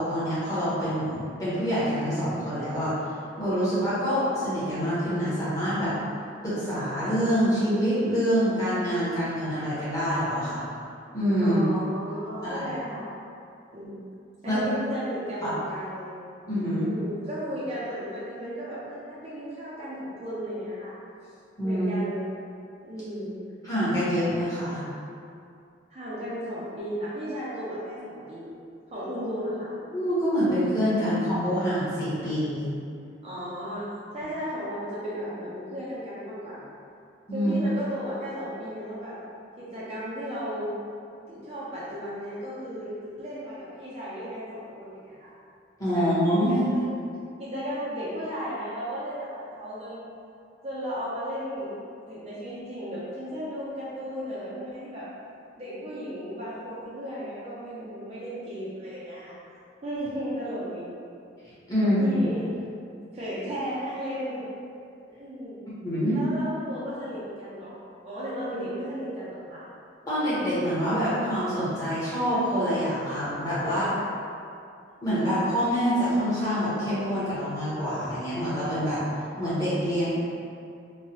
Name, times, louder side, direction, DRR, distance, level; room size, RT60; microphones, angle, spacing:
voice 1, 0.0-2.9 3.4-5.9 6.4-10.6 11.1-11.6 12.4-12.7 14.5-14.6 15.4-15.5 16.5-16.9 21.6-21.9 23.6-24.8 29.9-32.7 37.3-37.5 45.8-46.5 61.7-62.2 65.7-66.2 70.0-73.9 75.0-79.0 79.4-80.1, equal, 15° left, -12 dB, 0.9 m, -26 dB
voice 2, 11.4-13.0 13.7-14.0 14.4-16.2 16.7-20.9 21.6-22.3 22.8-23.4 25.9-28.6 28.9-29.7 33.2-33.9 34.1-36.6 37.3-39.2 39.6-40.7 41.3-45.3 45.9-46.1 46.5-47.1 47.4-50.0 50.6-51.8 52.1-55.1 55.6-59.3 59.8-60.9 61.7-62.5 63.1-64.5 65.2-65.6 66.1-67.7 68.0-69.6 73.6-74.1, equal, 30° right, -9 dB, 0.4 m, -35 dB
3.1 x 2.2 x 2.8 m, 2.4 s
head